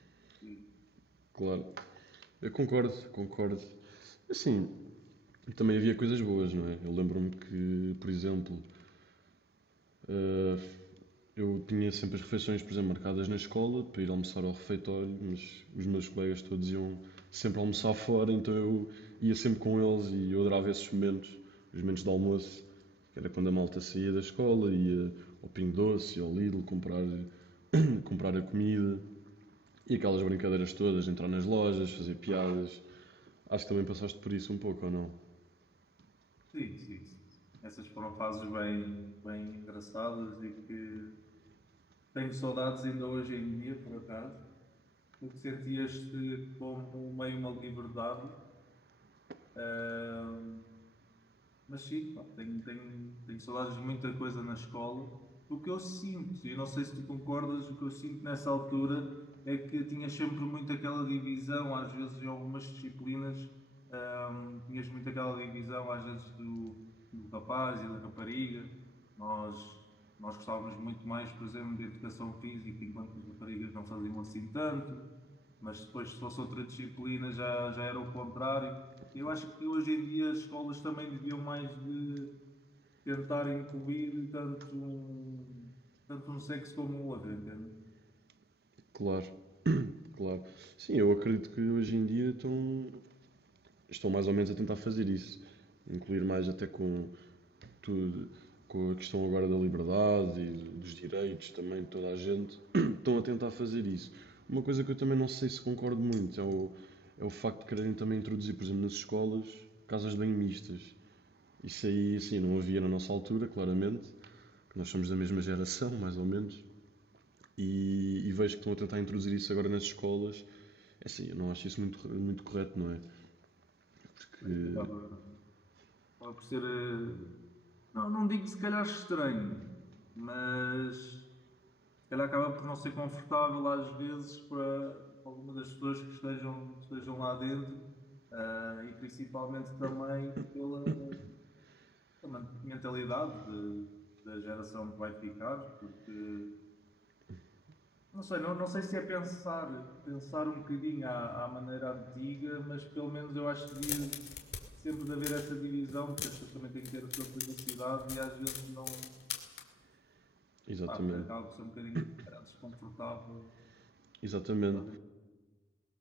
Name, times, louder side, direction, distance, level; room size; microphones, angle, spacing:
voice 1, 1.4-1.8 2.4-3.7 4.0-4.7 5.6-8.6 10.1-10.7 11.4-17.0 17.3-18.9 19.2-21.3 21.7-22.6 23.2-25.1 25.6-27.3 27.7-29.0 29.9-32.8 33.5-35.1 89.0-89.3 89.7-92.9 93.9-95.4 95.9-97.1 97.8-98.3 98.7-104.2 104.5-106.7 107.2-109.6 109.9-110.9 111.6-114.0 114.8-116.6 117.6-120.4 121.0-123.0 124.4-124.9 139.8-139.9 140.4-140.5 140.9-141.0 160.7-161.3 161.9-162.1 164.2-164.9, right 3 dB, 60° right, 0.6 m, -33 dB
voice 2, 36.5-37.1 37.6-41.2 42.1-44.3 45.2-48.3 49.5-50.7 51.7-55.1 55.5-59.1 59.4-63.5 63.9-66.8 67.1-68.7 69.2-69.8 70.2-75.1 75.6-78.8 79.1-82.3 83.0-85.7 86.1-87.7 124.4-125.4 126.2-127.3 127.9-129.7 130.1-131.2 132.1-137.8 138.3-141.2 142.2-143.9 144.2-146.5 148.1-154.2 154.8-159.1 160.9-163.5 164.7-165.0, left 1 dB, 15° left, 1.7 m, -39 dB
sound 1, 153.6-154.6 154.9-155.5 155.9-156.5 156.8-159.6, left 10 dB, 70° left, 2.5 m, -41 dB
22.0 x 20.5 x 6.9 m
head